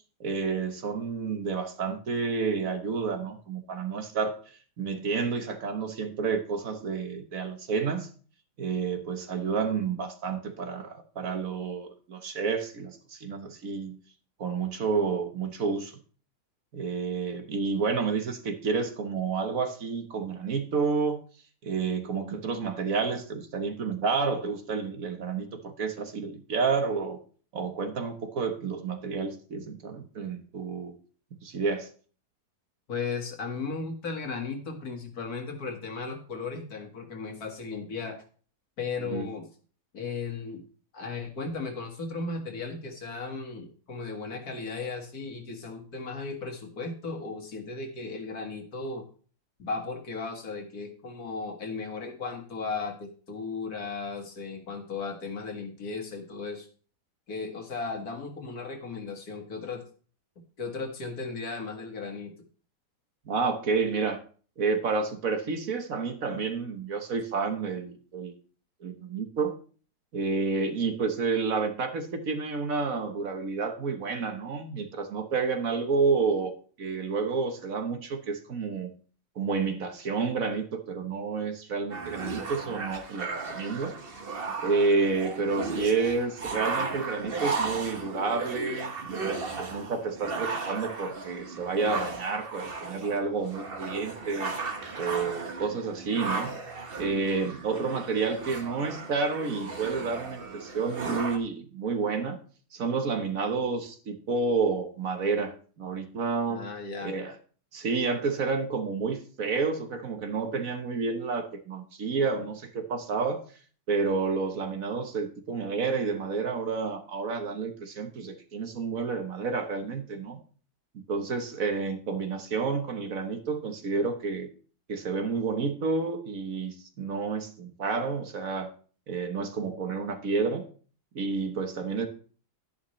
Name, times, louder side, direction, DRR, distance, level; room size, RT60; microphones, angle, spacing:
voice 1, 0.2-4.3 4.8-8.1 8.6-14.0 14.4-15.9 16.7-21.2 21.6-27.2 27.5-30.9 31.4-31.9 39.1-39.3 63.3-64.2 64.6-68.3 68.8-69.5 70.1-76.5 76.8-78.9 79.4-83.9 84.6-89.3 89.6-94.5 95.0-96.5 97.0-102.4 102.7-106.6 107.0-107.3 107.7-113.4 113.9-120.4 120.9-124.5 124.9-128.7 129.1-130.7 131.1-132.1, right 4 dB, 60° right, 6 dB, 1.5 m, -30 dB
voice 2, 32.9-38.2 38.8-39.5 39.9-40.6 40.9-49.1 49.6-56.7 57.3-59.8 60.6-62.3 106.5-107.1, left 4 dB, 65° left, 4 dB, 2.1 m, -36 dB
sound 1, 81.9-101.4, right 4 dB, 40° right, 1.2 m, -35 dB
11.5 x 10.5 x 3.2 m, 0.41 s
omnidirectional pair, 1.7 m